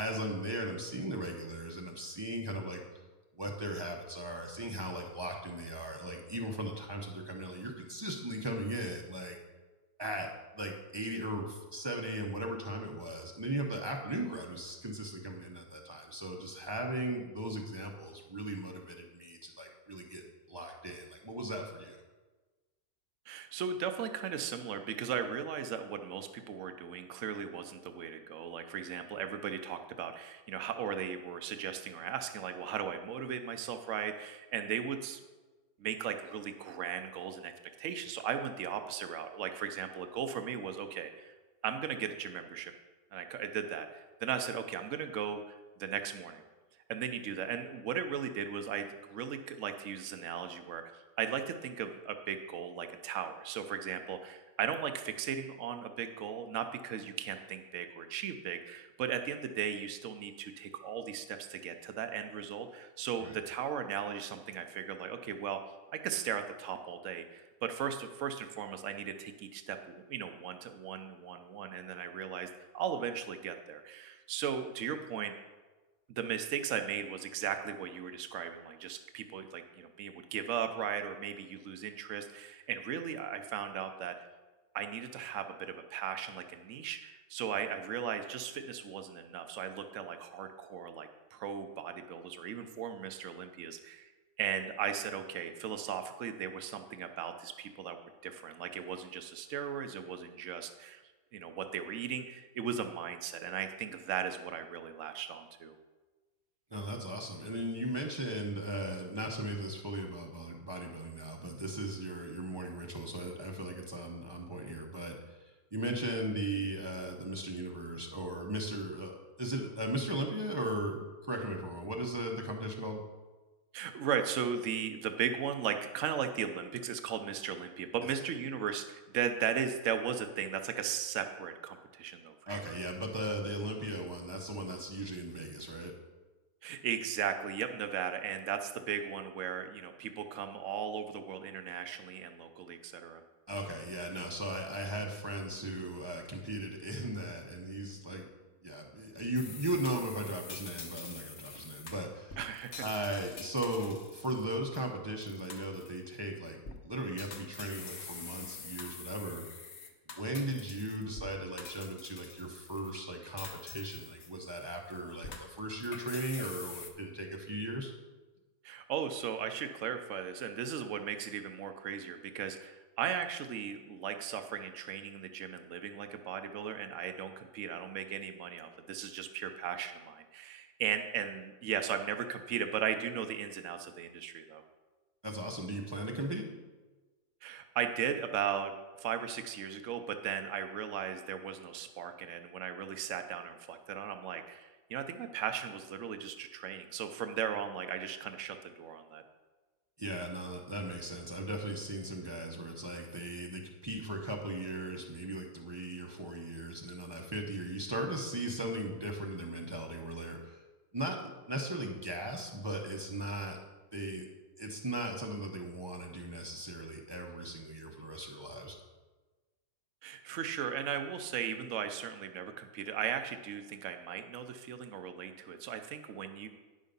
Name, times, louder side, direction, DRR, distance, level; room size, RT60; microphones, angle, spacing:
voice 1, 0.0-2.8 3.3-9.4 10.0-22.0 63.2-63.4 106.7-115.4 115.7-123.0 132.5-136.0 143.5-148.3 148.6-152.4 152.8-159.5 160.1-167.9 185.2-186.5 200.0-210.6 210.9-213.6 213.9-214.3 214.6-218.8, right 1 dB, 25° right, 2 dB, 0.6 m, -38 dB
voice 2, 23.3-35.2 35.8-37.5 37.8-41.3 41.6-42.7 43.1-46.4 46.9-65.6 65.9-72.5 72.7-75.3 76.1-84.1 84.7-94.1 94.4-98.0 98.2-101.0 101.3-105.7 123.7-132.8 136.6-143.2 152.4-152.8 168.6-184.6 187.4-199.2 220.0-226.5, right 8 dB, 65° right, 8 dB, 1.0 m, -37 dB
sound 1, 149.4-154.9 155.2-156.0 156.5-156.8 157.2-161.3 161.6-162.9 163.4-164.6 164.9-166.9, left 5 dB, 50° left, 1.1 m, -46 dB
9.8 x 6.4 x 5.3 m, 1.2 s
omnidirectional pair, 1.6 m